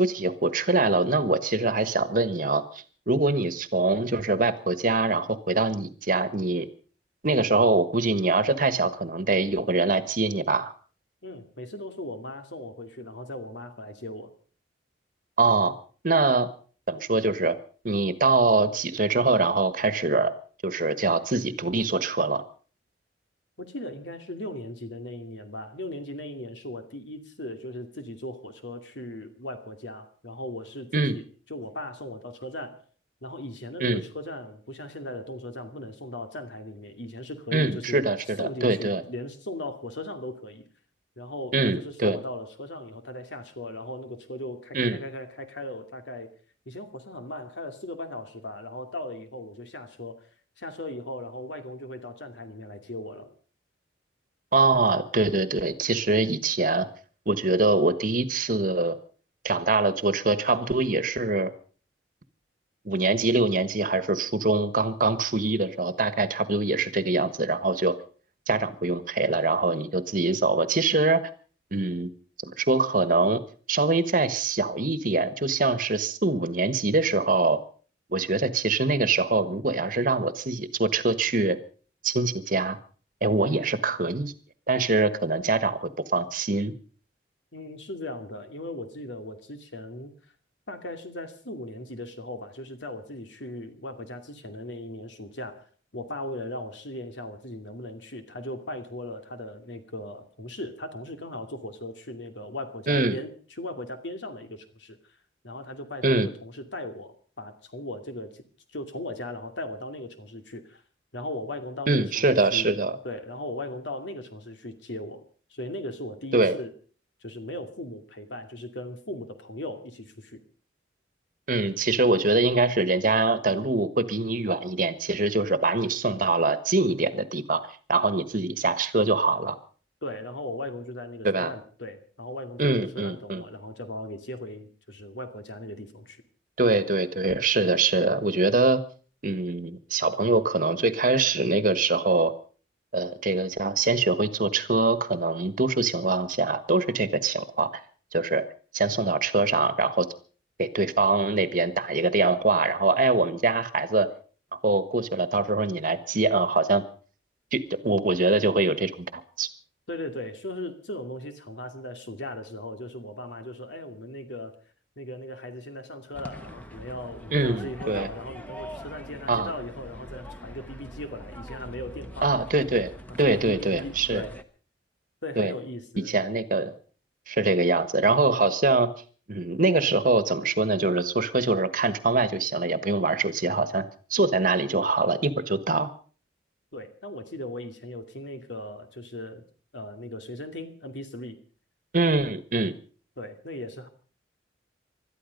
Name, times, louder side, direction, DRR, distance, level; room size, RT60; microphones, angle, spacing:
voice 1, 0.0-6.7 7.2-10.7 15.4-15.7 16.0-16.5 16.9-17.6 17.8-20.3 20.6-22.4 30.9-31.2 33.8-34.0 37.5-39.0 41.5-42.2 44.7-45.0 54.5-56.9 57.3-59.0 59.4-61.5 62.8-67.9 68.5-71.3 71.7-72.1 72.4-73.4 73.7-77.6 78.1-81.6 82.0-82.8 83.2-84.3 84.7-86.7 102.9-103.2 106.0-106.3 111.9-113.0 116.3-116.6 121.5-129.6 131.2-131.5 132.6-133.4 136.6-138.8 139.2-142.3 142.9-147.7 148.1-148.4 148.7-150.1 150.6-154.1 154.5-156.8 157.5-159.5 167.3-168.1 169.3-169.5 172.2-172.9 173.2-174.2 175.4-175.5 176.1-176.7 177.3-178.9 179.3-183.8 184.1-185.9 191.9-192.7, right 3 dB, 45° right, 14 dB, 1.3 m, -24 dB
voice 2, 11.2-14.3 23.6-31.2 31.5-32.8 33.2-38.1 38.4-40.6 41.2-46.3 46.7-50.3 50.6-53.3 87.5-90.1 90.7-95.7 95.9-103.3 103.6-105.0 105.4-108.4 108.7-110.8 111.1-112.7 113.0-115.2 115.5-116.7 117.2-120.4 130.0-136.2 159.9-164.6 165.0-172.3 173.3-174.4 175.2-176.2 186.7-189.4 189.7-191.4 193.2-193.9, left 1 dB, 80° left, 8 dB, 2.6 m, -38 dB
sound 1, 166.1-174.4, equal, 10° left, 1.1 m, -43 dB
21.0 x 13.0 x 5.3 m, 0.42 s
head